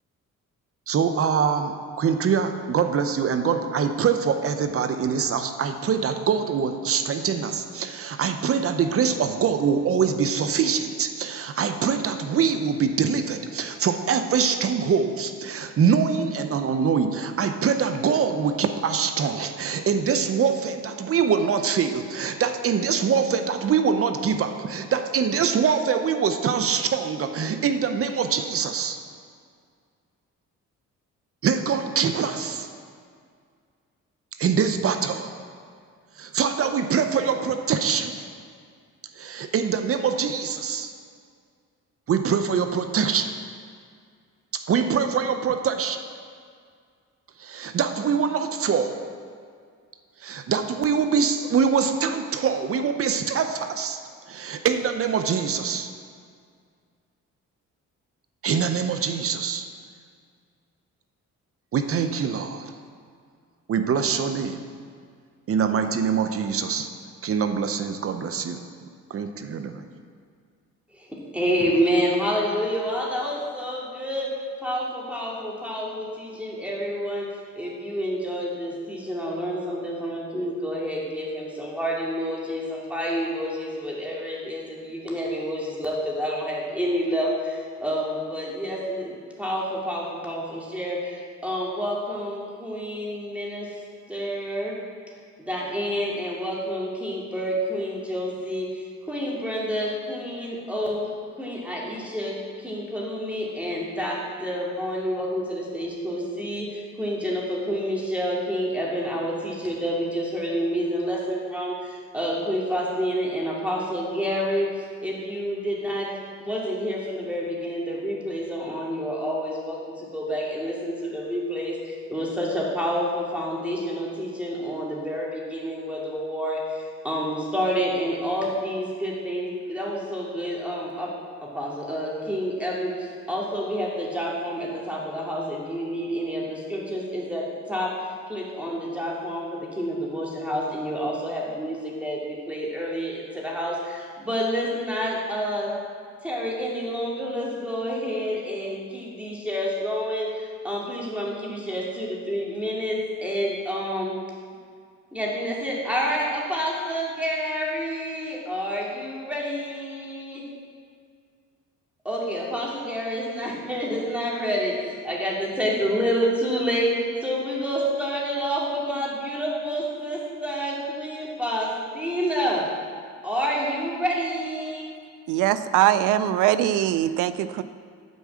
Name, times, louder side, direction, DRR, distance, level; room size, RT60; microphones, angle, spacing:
voice 1, 0.9-29.0 31.4-32.7 34.4-35.3 36.2-38.3 39.2-40.9 42.1-43.3 44.5-46.0 47.4-49.0 50.2-54.0 54.3-55.9 58.4-59.7 61.7-62.6 63.7-64.6 65.5-66.9 67.2-68.6 69.1-69.9, right 6 dB, 50° right, 8 dB, 0.7 m, -24 dB
voice 2, 71.0-74.3 74.6-77.3 77.5-93.7 94.1-94.8 95.4-101.0 101.4-116.1 116.4-131.1 131.4-137.9 138.3-145.7 146.2-154.2 155.1-160.4 162.0-164.7 165.0-172.6 173.2-174.8, equal, 5° right, -4 dB, 2.4 m, -28 dB
voice 3, 175.3-177.6, right 12 dB, 90° right, 13 dB, 0.5 m, -21 dB
9.4 x 4.7 x 7.3 m, 2.1 s
cardioid pair, 90°, 30 cm